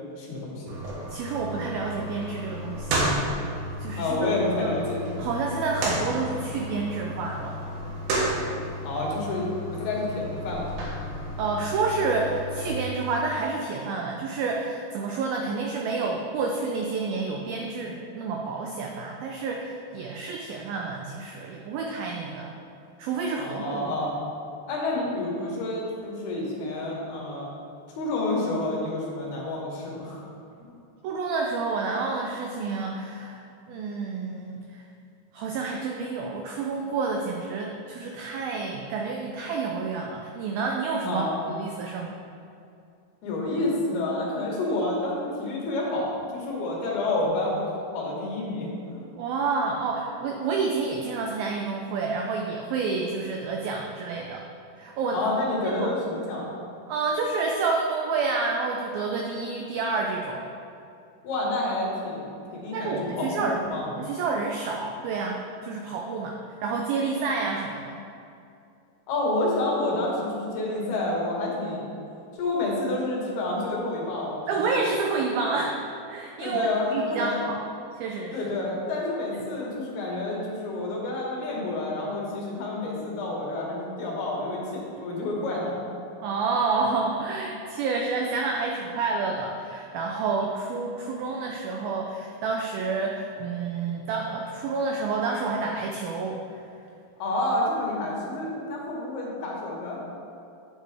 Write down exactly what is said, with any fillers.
什么东西？其实我不太了解编制这个东西，就是啊，我也不太了解。好像现在好多都是去编制化的。啊，就是不再是铁饭碗。呃，说是去编制化，但还是铁饭碗。就是怎么说呢？肯定是没有过去那些年有编制那么保险吧，但是也是铁饭碗，其实也不会开你的，除非是合同。哦，哎，那你比如说，就是以前呃初中的时候，你有什么难忘的事吗？初中的时候，我难忘的事情，嗯，好像还真没有。我初中过得简直就是太，感觉你太遥远了。你呢？你有什么啊，有意思的事儿吗？有意思的，那可能是我当时体育特别好，就是我代表我们班会考跑的第一名。哇哦，我我以前也经常参加运动会，然后也会就是得奖之类的。我啊，那你得过什么奖？嗯，就是校运动会啊，然后就得个第一、第二这种。哇，那还挺挺厉害的，但是我们学校是跑步我们吗？学校人少，对呀、就是跑步嘛，然后接力赛呀、什么的。哦，我想我当时就是接力赛，我还挺，就我每次都是基本上最后一棒，哎，我也是最后一棒，因为我对对，体育比较我好，确实是。对对，但是每次就是感觉就是我都跟他们练过了，然后其实他们每次到我这儿还是掉棒，我就会气，我就会怪他们。哦，确实想想还挺快乐的。然后初初中的时候，当时嗯，当初中的时候，当时我还打排球。哦，这么厉害，是不是？那会不会打手的？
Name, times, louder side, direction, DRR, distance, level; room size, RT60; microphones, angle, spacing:
voice 1, 0.2-0.9 4.0-5.0 8.8-10.9 23.4-24.2 24.7-27.5 28.0-30.2 30.7-30.8 41.0-41.4 43.2-49.1 55.1-56.5 61.2-63.9 69.1-71.8 72.3-74.9 76.4-77.4 78.3-86.0 97.2-100.0, left 2 dB, 70° left, -3 dB, 3.4 m, -29 dB
sound 1, 0.7-12.7, right 1 dB, 70° right, 3.1 m, -32 dB
voice 2, 1.1-3.2 3.8-4.3 4.6-4.7 5.2-7.6 11.4-22.5 23.0-24.0 31.0-33.4 33.7-34.8 35.3-42.1 49.2-54.4 54.8-55.2 55.6-55.9 56.9-60.4 62.7-63.6 63.8-67.9 74.5-75.8 76.1-77.7 78.0-78.4 86.2-96.4, right 4 dB, 85° right, 1 dB, 2.0 m, -29 dB
9.9 x 6.6 x 3.4 m, 2.5 s
omnidirectional pair, 5.0 m